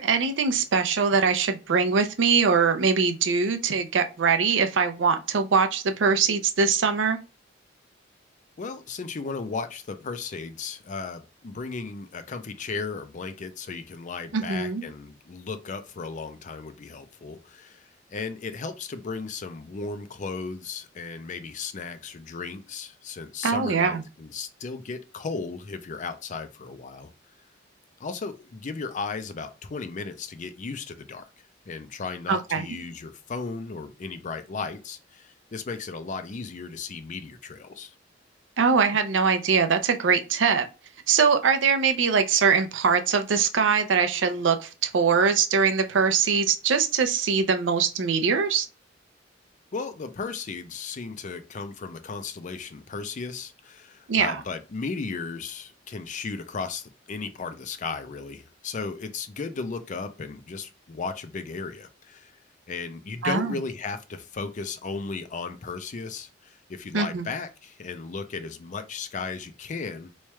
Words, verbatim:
Anything special that I should bring with me or maybe do to get ready if I want to watch the Perseids this summer? Well, since you want to watch the Perseids, uh, bringing a comfy chair or blanket so you can lie back Hmm. and look up for a long time would be helpful. And it helps to bring some warm clothes and maybe snacks or drinks since Oh, summer yeah. nights can still get cold if you're outside for a while. Also, give your eyes about twenty minutes to get used to the dark and try not to Okay. use your phone or any bright lights. This makes it a lot easier to see meteor trails. Oh, I had no idea. That's a great tip. So, are there maybe like certain parts of the sky that I should look towards during the Perseids just to see the most meteors? Well, the Perseids seem to come from the constellation Perseus, uh, Yeah. but meteors can shoot across the- any part of the sky, really. So it's good to look up and just watch a big area. And you don't Oh. really have to focus only on Perseus. If you lie Hmm. back and look at as much sky as you can,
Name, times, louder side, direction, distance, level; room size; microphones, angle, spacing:
voice 1, 0.0-7.2 14.3-14.8 23.4-24.0 32.3-32.7 38.6-40.7 41.1-48.7 54.1-54.4 63.2-63.5 66.9-67.3, right 5 dB, 70° right, 0.5 m, -22 dB
voice 2, 8.6-27.1 28.0-31.3 31.7-37.9 49.7-62.3 62.7-70.1, left 4 dB, 40° left, 0.4 m, -35 dB
3.2 x 2.3 x 4.2 m
head